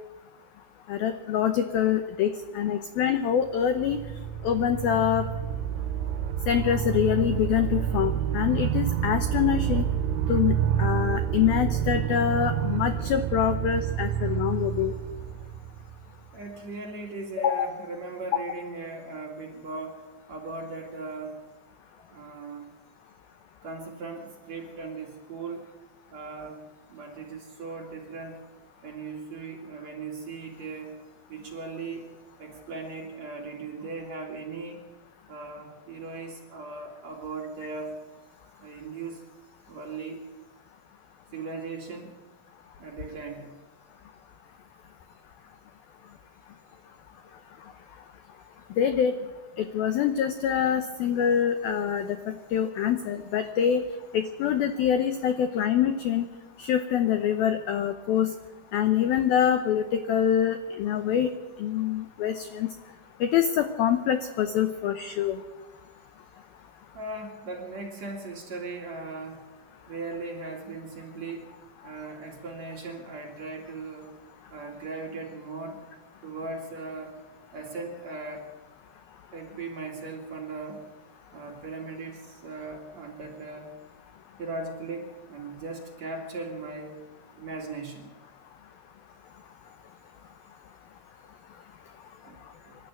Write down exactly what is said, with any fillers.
archaeological digs and explain how early urban uh, centers really began to form. And it is astonishing to uh, imagine that uh, much progress as a long ago. It really it is. Uh, remember reading a, a bit bo- about that uh, uh, consistent script and the school, uh, but it is so different when you see when you see it uh, visually. Explain it. Uh, did you, they have any uh, heroes uh, about their uh, Indus Valley civilization uh, declined? They did. It wasn't just a single uh, defective answer, but they explored the theories like a climate change, shift in the river uh, course, and even the political innova- innovations. It is a complex puzzle for sure. Uh, that makes sense. History uh, really has been simply uh, explanation. I try to uh, gravitate more towards uh, asset uh, equip myself and uh, uh, pyramids uh, and that uh, periodically and just capture my imagination.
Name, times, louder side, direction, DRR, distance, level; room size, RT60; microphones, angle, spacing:
voice 1, 0.9-4.0 4.4-5.2 6.5-9.9 10.3-14.9 17.4-17.7 48.8-49.2 49.6-53.8 54.1-56.3 56.6-58.3 58.7-61.3 61.6-62.7 63.2-65.4, left 9 dB, 80° left, 9 dB, 2.2 m, -25 dB
Horror Transition, 3.5-16.3, right 9 dB, 80° right, 3.1 m, -28 dB
voice 2, 16.3-21.4 22.1-22.7 23.6-25.7 26.1-26.6 26.9-28.4 28.8-31.0 31.3-32.1 32.4-34.8 35.3-38.0 38.6-39.2 39.7-40.2 41.3-42.2 42.8-43.5 66.9-69.5 69.9-71.5 71.8-74.1 74.5-75.8 76.2-77.2 77.5-78.4 79.3-80.8 81.3-83.7 84.4-87.0 87.4-88.1 92.2-92.4 92.6-92.8, right 3 dB, 45° right, 1 dB, 2.8 m, -38 dB
25.5 x 12.5 x 9.1 m, 1.2 s
omnidirectional pair, 5.5 m